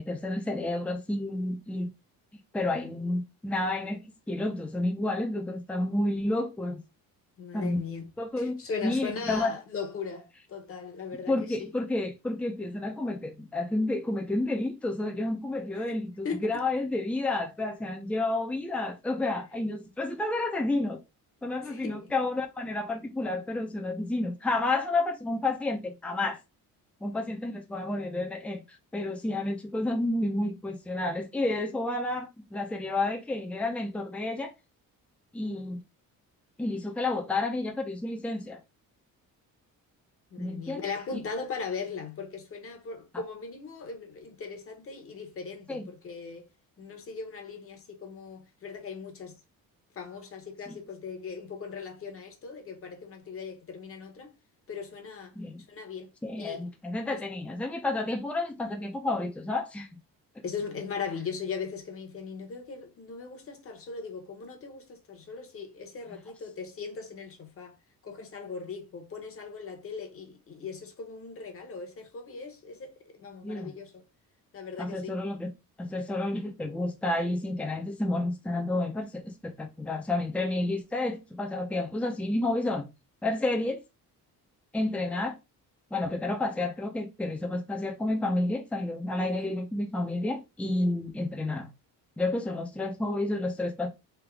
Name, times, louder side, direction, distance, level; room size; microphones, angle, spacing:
voice 1, 0.0-1.9 2.5-6.8 7.5-7.8 8.2-9.5 11.3-21.0 21.4-26.4 27.0-28.6 28.9-34.5 35.3-35.8 36.6-38.6 40.4-40.8 41.1-41.2 45.7-45.9 50.7-50.8 55.3-55.6 56.2-59.9 73.4-73.7 74.8-75.5 75.8-82.9 83.2-83.8 84.7-85.4 85.9-91.7 92.2-93.9, left 2 dB, 5° left, 0.6 m, -30 dB
voice 2, 7.4-8.1 8.4-11.7 16.2-16.4 21.6-22.0 40.3-46.5 46.8-49.4 50.0-54.3 54.7-55.3 55.7-56.1 56.4-56.6 57.1-57.2 60.4-67.8 68.0-74.0 74.5-75.1 89.2-89.5, left 5 dB, 40° left, 1.0 m, -39 dB
3.5 x 2.8 x 3.4 m
cardioid pair, 145°, 36 cm